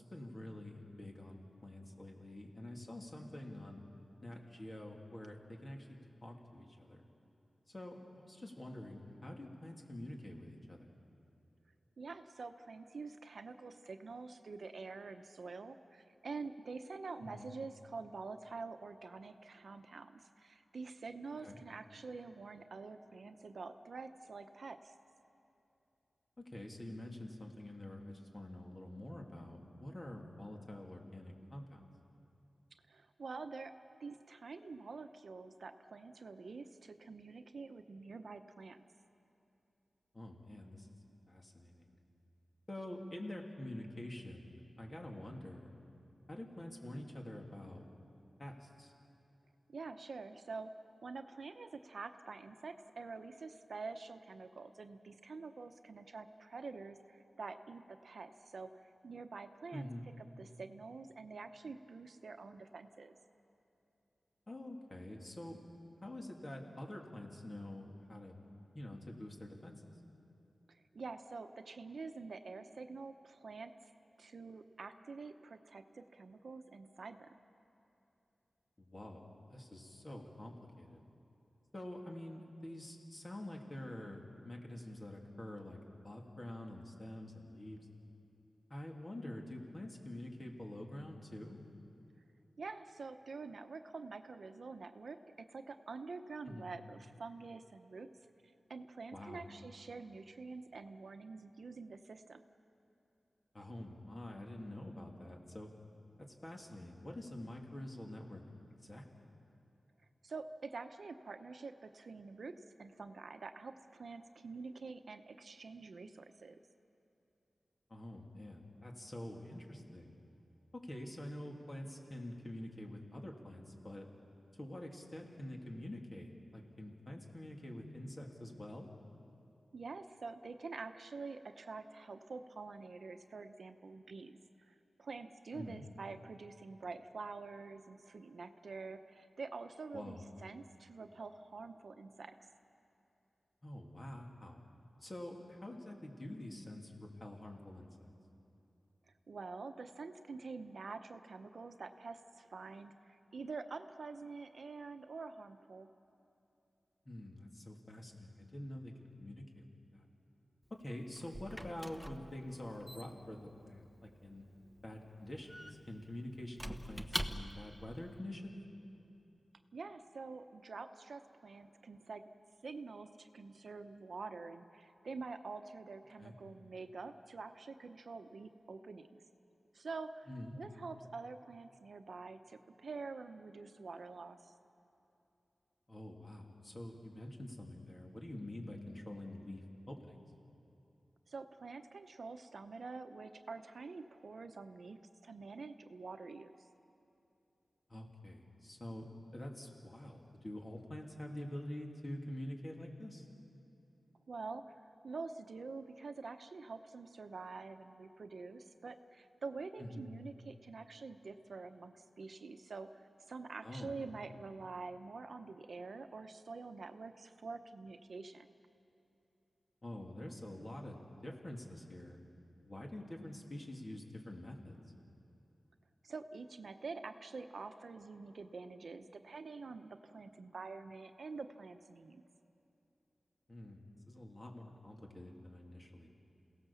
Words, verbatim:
I've been really big on plants lately, and I saw something on Nat Geo where they can actually talk to each other. So I was just wondering, how do plants communicate with each other? Yeah, so plants use chemical signals through the air and soil, and they send out messages called volatile organic compounds. These signals Okay. can actually warn other plants about threats like pests. Okay, so you mentioned something in there I just want to know a little more about. What are volatile organic compounds? Well, they're these tiny molecules that plants release to communicate with nearby plants. Oh man, this is fascinating. So, in their communication, I gotta wonder, how do plants warn each other about pests? Yeah, sure. So when a plant is attacked by insects, it releases special chemicals, and these chemicals can attract predators that eat the pests. So nearby plants pick up the signals and they actually boost their own defenses. Oh, okay. So how is it that other plants know how to, you know, to boost their defenses? Yeah, so the changes in the air signal plants to activate protective chemicals inside them. Wow, this is so complicated. So, I mean, these sound like they're mechanisms that occur like above ground on the stems and leaves. I wonder, do plants communicate below ground too? Yeah, so through a network called mycorrhizal network, it's like an underground web of Mhm. fungus and roots, and plants can actually Wow. share nutrients and warnings using the system. Oh my, I didn't know about that. So that's fascinating. What is a mycorrhizal network exactly? So it's actually a partnership between roots and fungi that helps plants communicate and exchange resources. Oh man, that's so interesting. Okay, so I know plants can communicate with other plants, but to what extent can they communicate? Like, can plants communicate with insects as well? Yes, so they can actually attract helpful pollinators, for example, bees. Plants do this by Hmm. producing bright flowers and sweet nectar. They also release Whoa. scents to repel harmful insects. Oh, wow. So, how exactly do these scents repel harmful insects? Well, the scents contain natural chemicals that pests find either unpleasant and or harmful. Hmm, that's so fascinating. I didn't know they could communicate like that. Okay, so what about when things are rough for the plant, like in bad conditions? Can communication help plants in bad weather conditions? Yeah, so drought-stressed plants can send signals to conserve water, and they might alter their Okay. chemical makeup to actually control leak openings. So this Hmm. helps other plants nearby to prepare and reduce water loss. Oh, wow. So you mentioned something there. What do you mean by controlling leaf openings? So plants control stomata, which are tiny pores on leaves to manage water use. Okay, so that's wild. Do all plants have the ability to communicate like this? Well, most do because it actually helps them survive and reproduce, but the way they Hmm. communicate can actually differ amongst species. So some actually Oh, might rely more on the air or soil networks for communication. oh, there's a lot of differences here. Why do different species use different methods? So each method actually offers unique advantages depending on the plant environment and the plant's needs. Hmm, this is a lot more complicated than I initially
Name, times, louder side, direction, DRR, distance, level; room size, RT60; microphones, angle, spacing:
voice 1, 0.0-3.8 4.2-7.1 7.7-10.9 17.3-17.5 21.4-21.6 26.4-31.8 40.1-40.9 41.3-42.0 42.7-45.7 46.3-47.8 48.4-48.9 59.7-60.1 64.5-65.6 66.0-68.4 68.7-69.8 78.8-81.0 81.7-85.8 86.0-87.9 88.7-91.6 96.5-96.7 99.1-99.4 103.5-105.7 106.2-108.4 108.8-109.1 117.9-120.1 120.7-124.1 124.6-128.9 135.5-135.8 139.9-140.2 143.6-144.6 145.0-148.0 157.0-158.9 159.2-159.6 159.9-160.1 160.7-164.5 164.8-168.5 176.2-176.3 180.3-180.6 185.9-190.2 197.9-203.3 209.8-210.1 213.6-213.9 219.8-222.2 222.6-224.7 233.5-236.1, left 1 dB, 30° left, 1 dB, 2.8 m, -47 dB
voice 2, 12.0-24.9 32.7-33.7 34.0-38.8 49.7-50.7 51.0-59.9 60.2-63.1 70.7-73.7 74.2-77.3 92.6-98.1 98.7-102.4 110.2-112.5 112.8-116.6 129.7-134.4 134.7-142.3 149.3-155.9 169.7-172.2 172.6-179.2 179.7-180.3 180.6-184.5 191.3-195.0 195.2-196.5 204.3-218.5 226.0-232.2, right 4 dB, 70° right, 8 dB, 0.9 m, -47 dB
Squeak / Wood, 160.6-167.8, equal, 5° right, 0.9 m, -45 dB
28.5 x 17.5 x 7.1 m, 2.8 s
wide cardioid pair, 105°, 0 cm